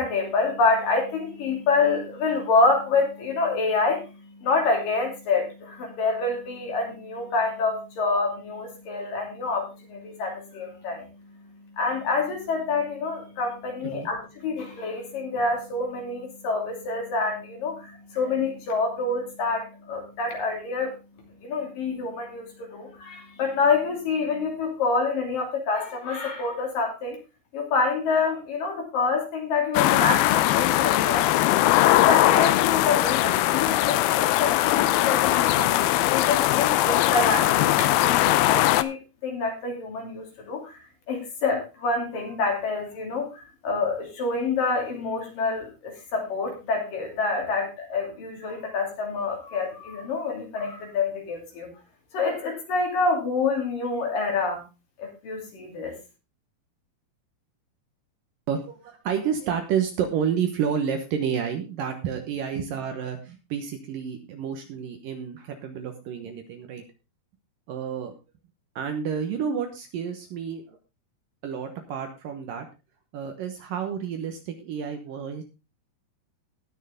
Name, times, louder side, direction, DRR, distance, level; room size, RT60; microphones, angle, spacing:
voice 1, 0.0-11.1 11.8-20.9 21.4-27.2 27.5-31.3 31.8-40.8 41.1-51.7 52.1-54.6 55.0-55.9, left 4 dB, 55° left, 2 dB, 4.3 m, -27 dB
sound 1, 29.7-38.8, left 15 dB, 80° left, 2.3 m, -20 dB
voice 2, 58.5-66.8 67.7-68.2 68.8-70.8 71.4-72.7 73.1-75.4, right 7 dB, 65° right, 5 dB, 2.4 m, -30 dB
19.5 x 6.4 x 3.6 m, 0.29 s
omnidirectional pair, 4.8 m